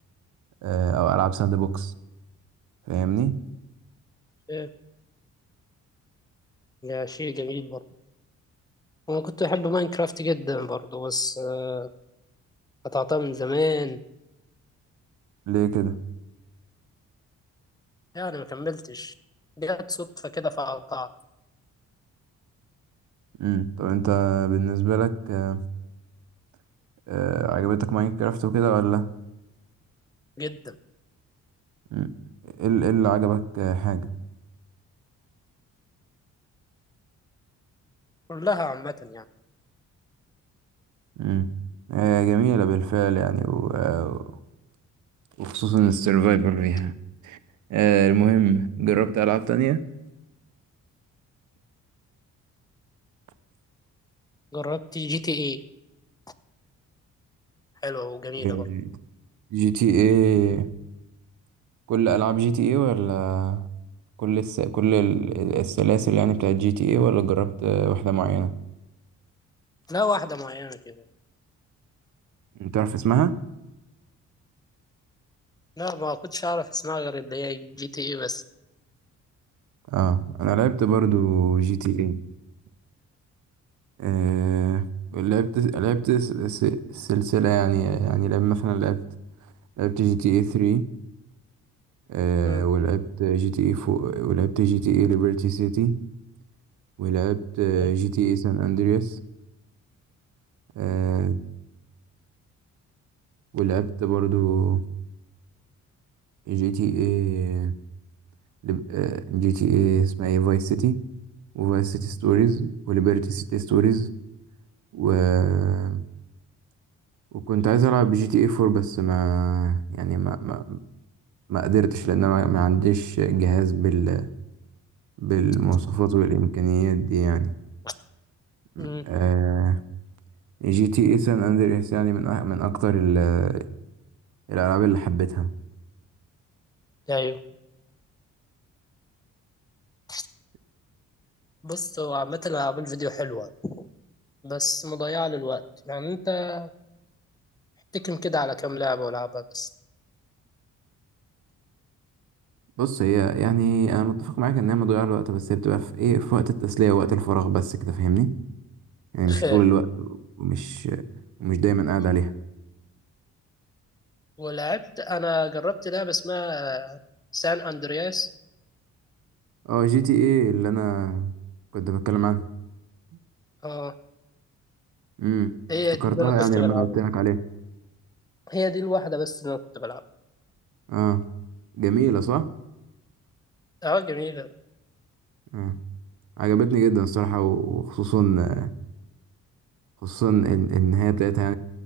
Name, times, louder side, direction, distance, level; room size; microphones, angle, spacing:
voice 1, 0.6-1.9 2.9-3.4 15.5-16.0 23.4-25.6 27.1-29.1 31.9-32.1 32.6-34.1 41.2-41.5 41.9-44.2 45.4-46.9 47.2-47.4 47.7-49.8 58.4-58.9 59.5-60.7 61.9-63.6 64.2-68.5 72.6-73.3 79.9-82.2 84.0-89.0 89.8-90.8 92.1-96.0 97.0-99.2 100.8-101.4 103.5-104.8 106.5-107.7 108.6-111.0 111.5-114.1 114.9-116.0 117.3-120.8 121.5-124.3 125.2-127.5 128.8-129.8 130.6-133.6 134.5-135.5 152.8-158.3 159.1-161.0 161.4-162.3 169.7-171.3 171.7-172.4 175.2-175.5 176.0-177.4 180.9-181.3 181.8-182.5 185.5-185.8 186.4-188.7 190.0-191.5, right 9 dB, 75° right, 0.9 m, -22 dB
voice 2, 6.8-7.8 9.1-11.9 12.8-14.0 18.1-19.1 19.6-21.1 30.4-30.7 38.3-39.2 54.5-55.6 57.8-58.7 69.9-71.0 75.8-78.4 92.4-92.6 97.7-97.9 127.8-127.9 128.8-129.0 137.1-137.4 140.1-140.3 141.6-143.7 144.4-145.6 145.9-146.7 147.9-149.7 159.2-159.6 164.4-167.0 167.3-168.3 173.6-173.9 175.7-176.9 178.5-180.0 183.8-184.5, left 2 dB, 15° left, 0.8 m, -28 dB
16.0 x 8.3 x 5.8 m
cardioid pair, 90°, 30 cm